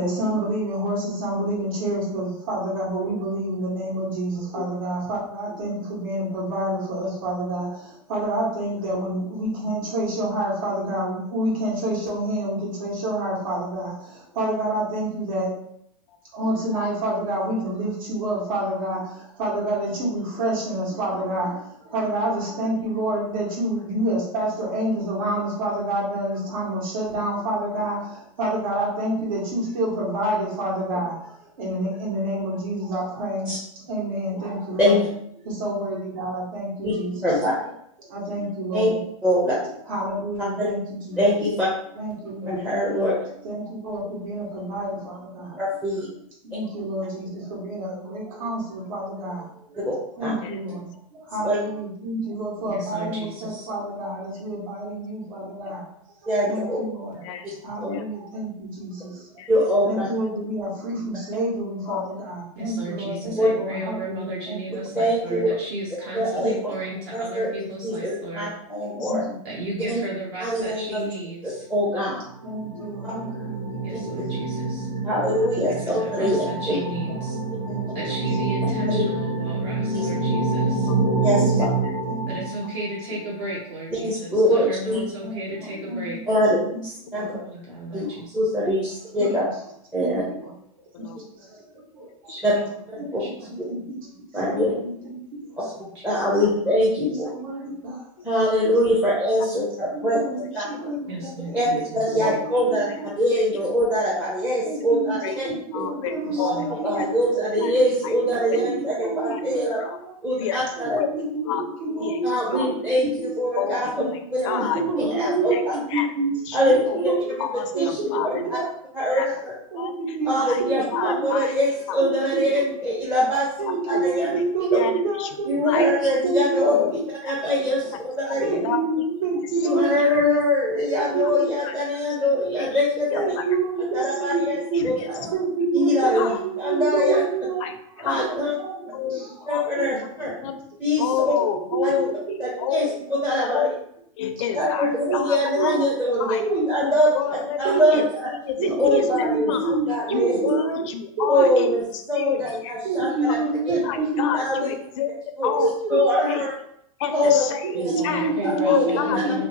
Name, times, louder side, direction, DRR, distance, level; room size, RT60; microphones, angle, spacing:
voice 1, 0.0-15.5 16.3-35.0 35.4-37.7 38.0-39.0 39.9-41.2 41.9-42.6 43.4-45.6 46.0-46.1 46.4-49.8 50.1-55.8 56.2-57.2 57.6-59.3 59.9-64.6 64.9-65.0 66.3-66.9 68.9-69.5 72.4-74.2 76.2-76.6 77.1-78.0 80.8-80.9 81.4-81.6 82.1-82.7 84.9-86.2 86.7-86.8 87.1-87.4 88.0-88.1 89.2-89.5 90.0-90.5 91.0-91.1 91.3-92.1 93.0-94.0 94.5-95.7 97.0-98.0 99.9-101.6 102.2-103.1 104.6-105.1 105.4-107.3 107.6-107.7 108.2-110.1 110.8-113.3 114.5-116.3 116.6-117.4 117.7-118.7 119.0-119.1 119.7-120.3 120.6-121.3 122.0-122.7 123.6-126.0 126.2-126.7 128.4-130.0 130.8-131.5 133.1-137.7 138.0-139.4 139.7-139.9 140.4-140.5 141.4-142.9 144.5-145.2 145.5-145.7 146.1-146.7 147.6-148.0 148.6-150.8 151.2-151.8 152.8-154.7 155.5-156.2 157.6-159.4, right 2 dB, 75° right, -6 dB, 1.5 m, -28 dB
voice 2, 37.2-37.5 38.7-38.9 39.2-39.5 40.6-40.7 41.2-41.7 42.5-43.1 45.6-46.1 49.8-49.9 50.2-50.3 51.4-51.6 56.3-56.8 57.8-58.0 59.5-60.1 63.4-63.5 64.9-65.5 66.1-66.7 67.1-69.2 69.9-70.0 70.4-71.0 71.4-72.2 73.0-73.1 75.0-76.8 78.9-79.0 79.9-80.1 81.2-81.7 83.9-85.0 86.3-87.4 87.9-88.1 88.3-89.4 89.9-90.2 92.4-92.5 93.1-93.2 94.3-94.7 96.0-97.3 98.2-100.2 100.5-100.6 101.5-101.7 101.9-102.8 103.2-105.5 105.7-105.9 106.4-106.5 106.8-109.8 110.2-111.0 112.2-113.1 113.4-113.9 114.3-114.7 115.0-115.7 116.5-117.1 117.5-118.0 118.9-119.5 120.3-124.4 124.7-124.8 125.5-127.0 127.2-128.6 129.6-133.3 133.9-134.5 134.8-135.2 135.7-136.3 136.6-137.2 138.0-138.5 139.5-140.3 140.8-141.3 141.8-141.9 142.4-142.8 143.2-143.7 144.6-146.4 146.7-147.1 147.6-148.3 148.8-149.5 149.9-150.6 151.3-151.8 152.1-153.4 154.3-154.7 155.4-155.5 155.9-156.5 157.1-157.5 157.7-157.8 158.4-159.2, equal, 10° right, -6 dB, 0.5 m, -23 dB
voice 3, 52.7-53.7 62.6-68.5 69.4-71.7 73.8-74.9 75.7-77.4 77.9-80.9 82.2-86.2 87.4-88.5 92.3-92.4 93.0-93.5 95.6-96.4 101.1-102.3 106.2-106.7 157.7-159.4, right 1 dB, 50° right, -4 dB, 0.7 m, -35 dB
voice 4, 57.2-57.6 57.9-58.1 59.4-59.5 61.9-62.1 69.0-69.1 72.7-72.9 74.0-74.2 78.8-78.9 80.6-81.0 81.6-82.0 83.1-83.2 90.2-90.3 90.9-91.2 93.6-93.7 96.4-96.5 100.1-100.8 101.7-101.8 102.1-102.4 103.5-103.7 104.6-104.8 105.2-105.4 105.7-106.6 107.0-107.1 107.3-108.6 109.0-109.4 109.7-110.0 110.4-110.6 110.9-112.2 112.5-113.0 113.6-113.9 114.4-114.8 115.2-115.6 115.9-116.1 116.5-116.6 116.9-117.0 117.4-118.5 119.1-119.3 119.8-121.5 121.9-122.0 123.2-123.3 123.9-124.0 124.7-125.3 125.7-125.9 126.6-126.9 127.2-127.3 128.3-128.8 129.6-129.7 131.6-131.7 132.1-132.2 132.6-132.8 133.1-133.5 134.7-135.1 136.1-136.4 137.0-137.3 137.6-138.2 138.9-139.6 140.4-140.6 141.0-142.2 142.6-143.0 143.4-143.7 144.2-145.9 146.2-146.5 146.8-147.6 147.9-149.8 150.1-153.2 153.8-155.1 155.4-156.0 156.3-156.4 157.0-157.7 158.0-158.3 158.7-159.2, left 9 dB, 60° left, 7 dB, 0.4 m, -30 dB
sound 1, 72.3-83.1, right 3 dB, 30° right, 1.1 m, -26 dB
2.8 x 2.0 x 2.8 m, 0.71 s
hypercardioid pair, 130°, 18 cm